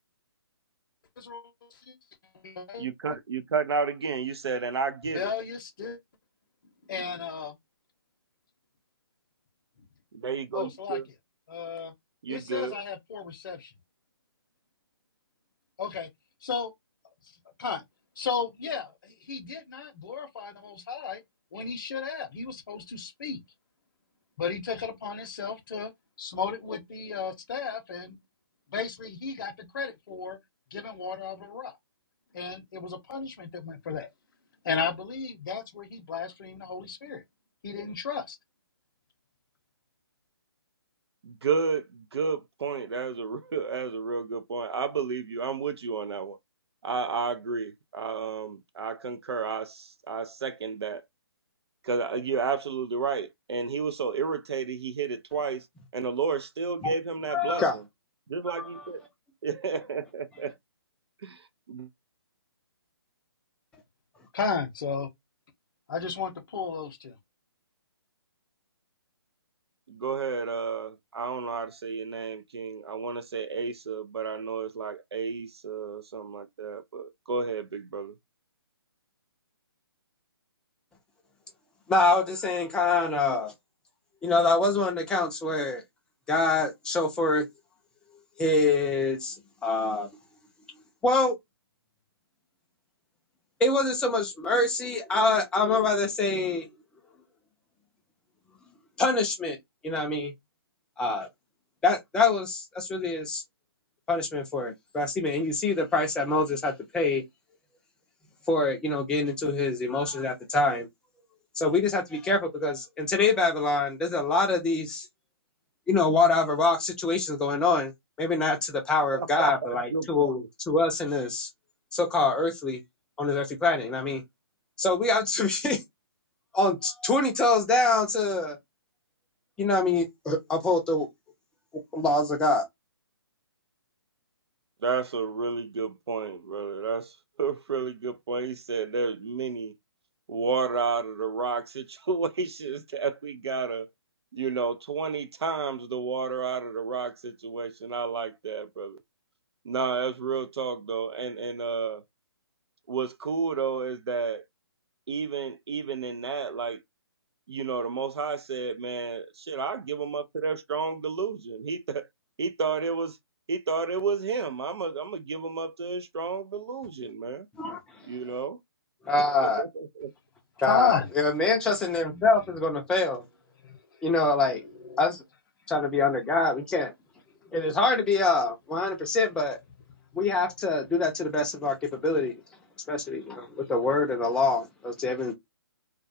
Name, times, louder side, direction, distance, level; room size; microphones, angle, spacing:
voice 1, 1.2-1.9 2.3-2.8 5.1-6.0 6.9-7.6 10.5-11.0 11.5-11.9 12.3-13.7 15.8-16.1 16.4-16.7 17.6-17.8 18.2-21.2 21.5-23.4 24.4-25.9 26.2-28.2 28.7-30.4 30.7-31.8 32.3-34.1 34.6-37.2 37.6-38.4 64.3-65.1 65.9-67.2 170.7-171.1 172.1-172.5 173.6-173.8 174.4-175.1, left 6 dB, 50° left, 0.6 m, -33 dB
voice 2, 2.8-5.3 10.1-11.0 12.2-12.7 41.2-46.4 46.8-51.0 51.8-55.7 55.9-57.8 58.3-59.0 59.4-60.5 61.2-61.9 69.9-78.1 119.1-119.5 119.9-120.5 134.8-139.7 140.3-143.9 144.3-149.0 149.6-152.0 152.9-154.4 155.1-156.8 157.5-162.1 162.4-163.2 163.5-167.5 168.1-168.6 169.4-170.1, right 5 dB, 80° right, 0.4 m, -31 dB
voice 3, 57.3-57.8 81.9-83.5 84.2-85.8 86.3-87.5 88.4-89.4 89.6-90.1 91.0-91.4 93.6-96.7 99.0-99.6 99.8-100.3 101.0-101.3 101.8-103.4 104.1-107.2 108.5-110.9 111.6-115.1 115.9-117.9 118.2-120.4 120.7-121.5 121.9-122.8 123.2-124.2 124.8-125.8 126.5-128.6 129.6-131.1 131.7-132.7 167.6-167.8 169.0-169.6 170.6-173.2 174.0-174.6 175.0-175.2 175.7-176.9 177.5-179.6 180.2-182.3 182.9-185.3, left 3 dB, 5° left, 0.4 m, -25 dB
2.3 x 2.2 x 2.6 m
hypercardioid pair, 145°, 13 cm